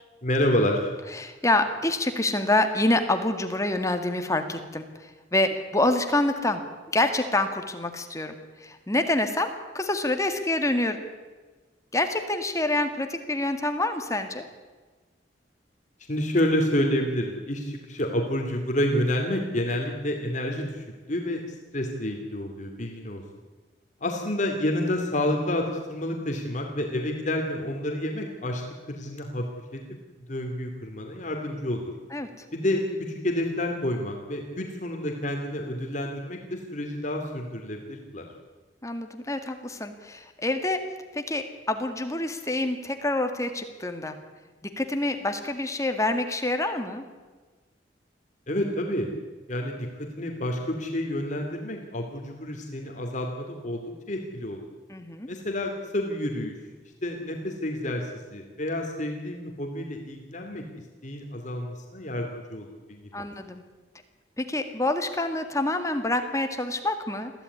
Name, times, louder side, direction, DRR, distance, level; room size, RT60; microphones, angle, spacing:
voice 1, 0.2-0.9 16.1-21.4 21.7-23.2 24.0-28.6 28.9-29.5 29.7-29.8 30.3-31.9 32.5-38.2 48.5-49.1 49.5-54.6 55.3-56.5 56.8-60.6 61.0-63.3, left 1 dB, 40° left, 2 dB, 2.6 m, -29 dB
voice 2, 1.1-6.6 6.9-11.0 11.9-14.4 32.1-32.3 38.8-40.8 41.1-44.2 44.8-47.0 54.9-55.3 63.1-63.6 64.4-67.3, left 2 dB, 15° left, 7 dB, 1.9 m, -27 dB
22.0 x 15.0 x 9.7 m, 1.4 s
head